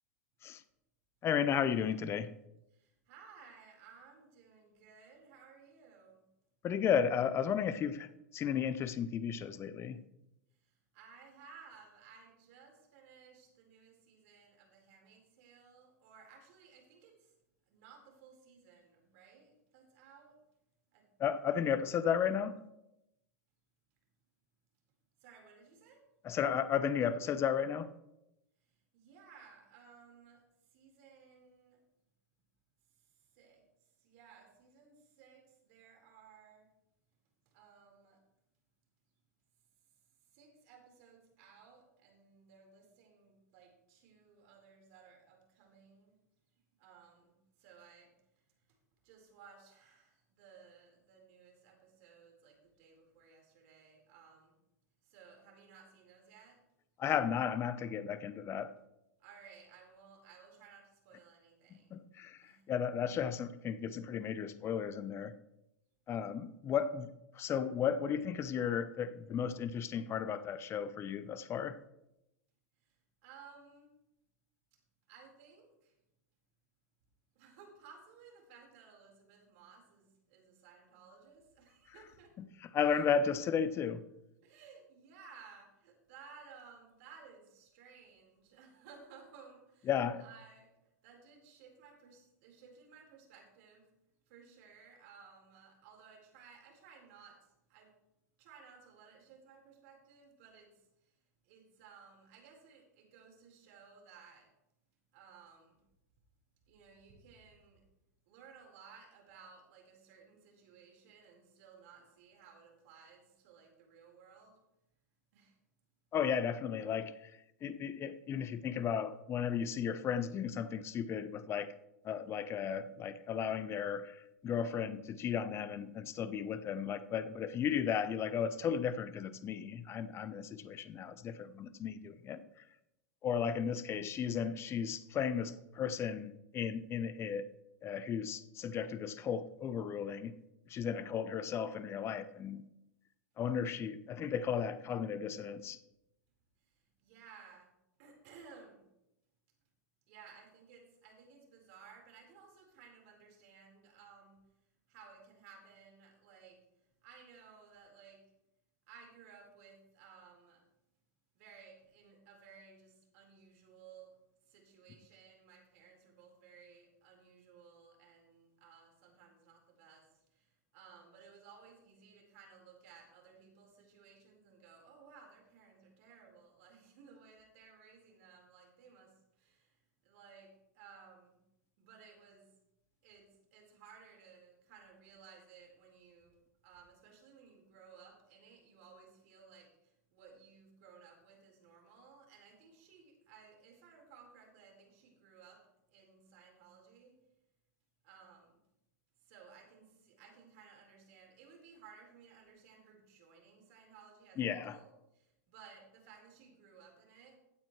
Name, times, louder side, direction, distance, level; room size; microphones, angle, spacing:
voice 1, 1.2-2.3 6.6-10.0 21.2-22.6 26.2-27.9 57.0-58.7 61.9-65.3 66.1-71.8 82.4-84.0 89.9-90.2 116.1-117.3 117.6-121.7 122.0-132.4 133.2-137.5 137.8-140.3 140.7-142.6 143.4-145.8 204.4-204.8, left 7 dB, 30° left, 0.7 m, -34 dB
voice 2, 2.7-6.2 10.5-17.3 17.7-20.4 20.9-21.1 25.2-26.1 28.6-30.4 30.7-31.8 33.0-36.7 37.5-38.2 40.3-46.1 46.8-48.8 49.0-54.5 55.0-56.6 59.2-62.0 62.4-62.7 72.8-73.9 75.1-75.9 77.3-82.4 82.8-83.0 84.4-89.9 90.2-93.9 94.3-97.9 98.4-101.2 101.4-104.5 105.1-105.8 106.7-107.8 108.3-114.6 115.3-115.6 133.7-133.9 146.6-147.7 148.0-148.8 150.1-154.4 154.9-158.2 158.9-160.7 161.3-181.4 181.8-182.5 183.0-186.4 186.6-197.2 198.0-198.6 199.2-207.4, right 6 dB, 60° right, 4.2 m, -59 dB
15.5 x 9.2 x 3.2 m
hypercardioid pair, 105°, 9 cm